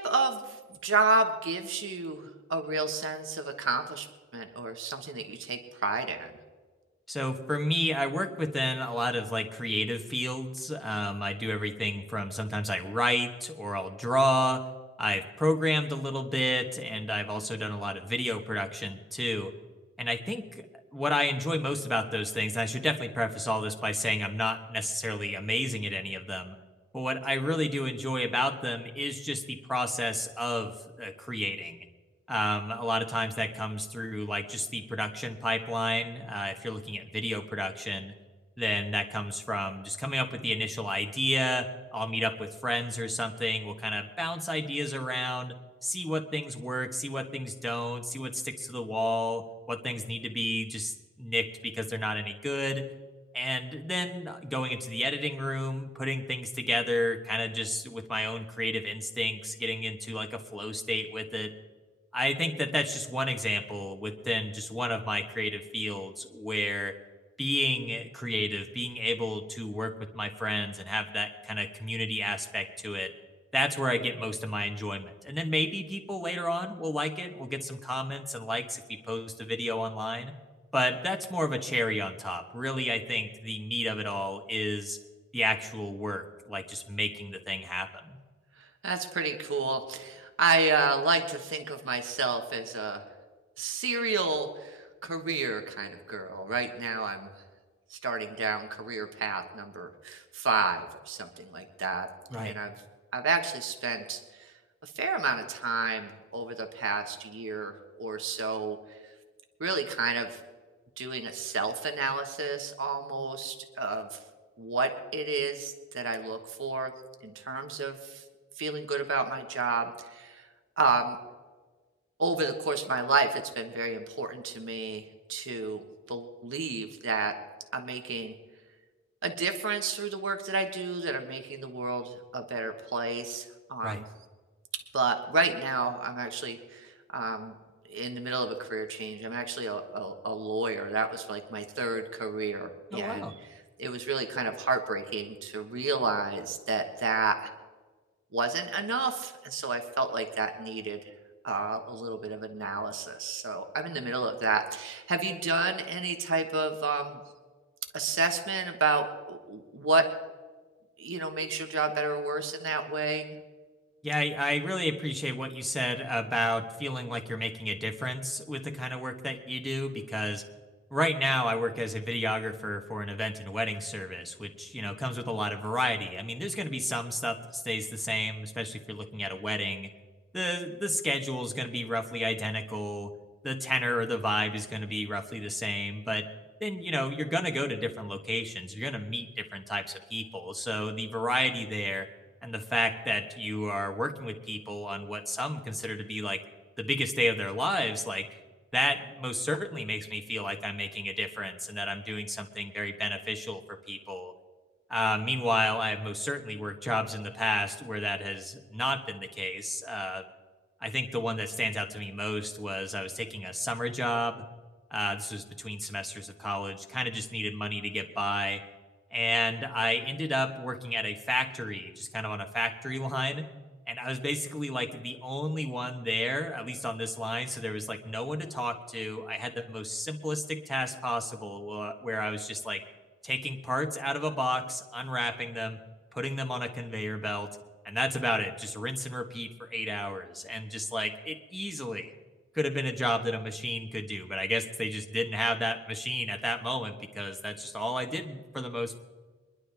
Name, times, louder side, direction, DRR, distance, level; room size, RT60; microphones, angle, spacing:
voice 1, 0.0-4.1 4.3-6.3 88.8-93.0 93.6-97.3 97.9-102.7 103.1-104.5 104.8-107.7 108.0-108.8 109.6-110.4 111.0-114.2 114.6-116.9 117.2-118.2 118.6-120.4 120.8-121.2 122.2-125.0 125.3-127.3 127.7-128.3 129.2-134.0 134.9-137.5 137.9-143.3 143.8-147.5 148.3-151.1 151.4-157.2 157.9-160.1 161.0-163.4, right 3 dB, 85° right, 7 dB, 1.3 m, -30 dB
voice 2, 7.1-14.6 15.0-19.5 20.0-20.7 20.9-26.5 26.9-31.8 32.3-38.1 38.6-41.7 41.9-45.5 45.8-52.9 53.3-61.5 62.1-66.9 67.4-73.1 73.5-78.8 79.1-80.3 80.7-85.0 85.3-88.2 102.3-102.5 133.8-134.0 142.9-143.3 164.0-170.4 170.9-179.9 180.3-183.1 183.4-186.3 186.6-192.1 192.4-196.4 196.8-198.2 198.7-204.3 204.9-210.2 210.8-214.4 214.9-218.6 219.1-223.4 223.9-232.8 233.2-235.8 236.1-237.5 237.8-242.1 242.5-249.0, left 1 dB, ahead, 4 dB, 1.2 m, -31 dB
23.5 x 11.5 x 3.5 m, 1.3 s
head